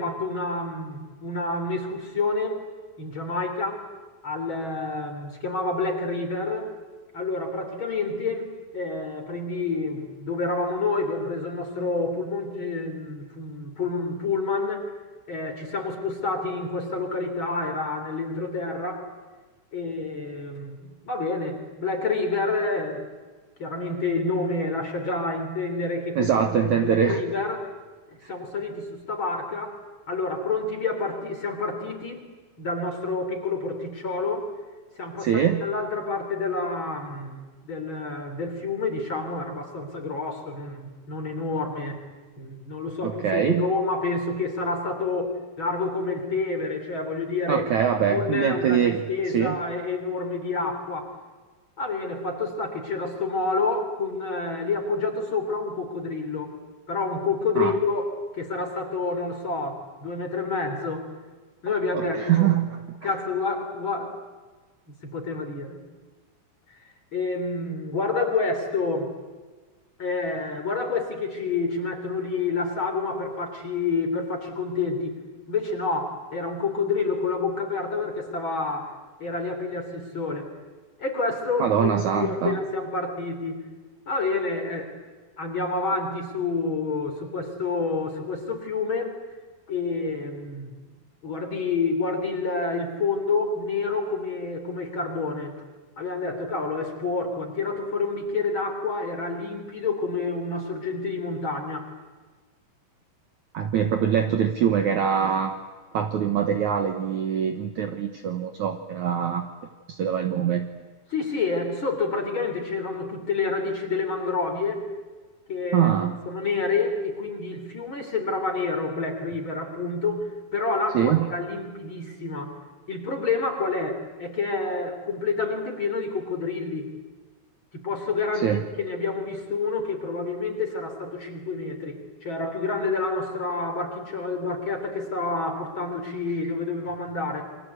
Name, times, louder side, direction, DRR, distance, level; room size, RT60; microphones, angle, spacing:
voice 1, 0.0-2.6 3.0-3.8 4.2-6.7 7.1-14.9 15.3-19.1 19.7-23.0 23.6-27.7 28.3-29.8 30.1-32.3 32.6-34.5 35.0-42.0 42.4-47.7 48.0-51.1 51.8-56.6 56.9-58.1 58.4-61.1 61.6-62.5 63.0-64.2 65.0-65.8 67.1-69.1 70.0-75.2 75.5-80.5 81.0-83.6 84.1-85.0 85.4-89.2 89.7-90.8 91.2-95.6 96.0-101.9 111.1-114.8 115.5-115.9 116.3-120.2 120.5-122.6 122.9-126.9 127.7-137.5, left 3 dB, 30° left, 5 dB, 3.4 m, -28 dB
voice 2, 26.2-27.2 28.2-28.3 35.2-35.7 43.0-43.7 47.5-49.0 49.3-49.5 57.6-57.8 61.9-63.1 81.6-82.6 103.5-105.6 105.9-109.5 109.9-110.7 115.7-116.2 120.9-121.3 128.4-128.6, right 8 dB, 80° right, 6 dB, 1.7 m, -23 dB
30.0 x 24.0 x 8.2 m, 1.3 s
omnidirectional pair, 5.5 m